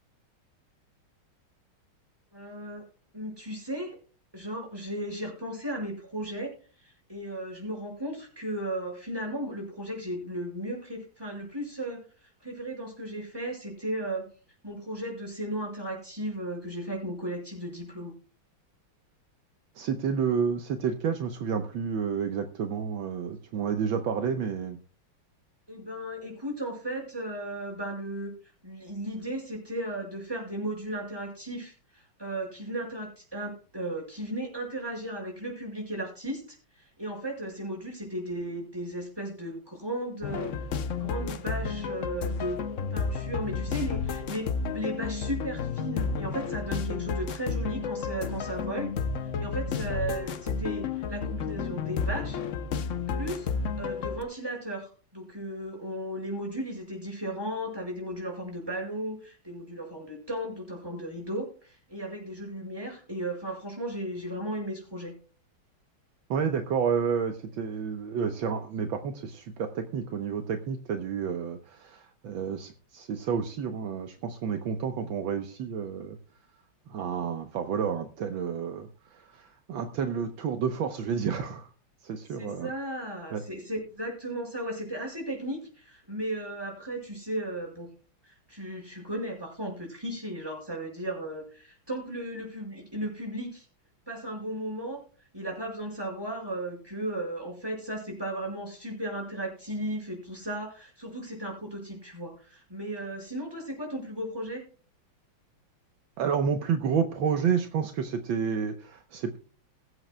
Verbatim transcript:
Euh, Tu sais, genre, j'ai j'ai repensé à mes projets et euh, je me rends compte que euh, finalement, le projet que j'ai le mieux pré- enfin, le plus euh, préféré dans ce que j'ai fait, c'était euh, mon projet de scéno interactive euh, que j'ai fait avec mon collectif de diplôme. C'était le, c'était lequel, je me souviens plus euh, exactement. Euh, tu m'en as déjà parlé, mais Eh ben, écoute, en fait, euh, ben le, l'idée c'était euh, de faire des modules interactifs euh, qui venaient interacti- in- euh, qui venaient interagir avec le public et l'artiste. Et en fait, euh, ces modules c'était des, des espèces de grandes, grandes bâches euh, de peinture, mais tu sais, les, les, les bâches super fines. Et en fait, ça donne quelque chose de très joli quand ça, quand ça vole. Et en fait, ça- c'était la combinaison des bâches plus euh, de ventilateurs. Donc euh, on- les modules, ils étaient différents. Tu avais des modules en forme de ballon, des modules en forme de tente, d'autres en forme de rideau, et avec des jeux de lumière. Et euh, enfin, franchement, j'ai j'ai vraiment aimé ce projet. ouais, d'accord. Euh, c'était, euh, c'est un- mais par contre, c'est super technique. Au niveau technique, t'as dû. Euh, euh, c'est c'est ça aussi. Hein, je pense qu'on est content quand on réussit. Euh, un, enfin voilà, un tel, euh, un tel tour de force, je vais dire. C'est sûr. C'est euh, ça, ouais. c'est c'est exactement ça. Ouais, c'était assez technique, mais euh, après, tu sais, euh, bon, tu, tu connais, parfois on peut tricher. Genre, ça veut dire, euh, tant que le, le public, le public passe un bon moment, il n'a pas besoin de savoir euh, que, euh, en fait, ça, c'est pas vraiment super interactif et tout ça. Surtout que c'était un prototype, tu vois. Mais euh, sinon, toi, c'est quoi ton plus beau projet? Alors mon plus gros projet, je pense que c'était, c'est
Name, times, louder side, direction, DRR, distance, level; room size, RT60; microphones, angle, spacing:
voice 1, 2.3-2.8 3.1-4.0 4.3-14.3 14.6-18.1 25.7-28.3 28.6-40.6 40.9-42.6 42.9-48.9 49.2-52.4 53.1-53.5 53.8-65.1 82.4-87.9 88.2-93.7 94.1-95.0 95.3-104.7, right 1 dB, 10° right, 0 dB, 5.2 m, -35 dB
voice 2, 19.8-24.8 66.3-76.2 76.9-81.7 82.0-82.7 83.3-83.4 106.2-109.4, right 6 dB, 75° right, 6 dB, 1.6 m, -30 dB
sound 1, 40.2-54.2, left 5 dB, 80° left, 0.6 m, -32 dB
22.0 x 8.0 x 2.2 m, 0.39 s
omnidirectional pair, 2.3 m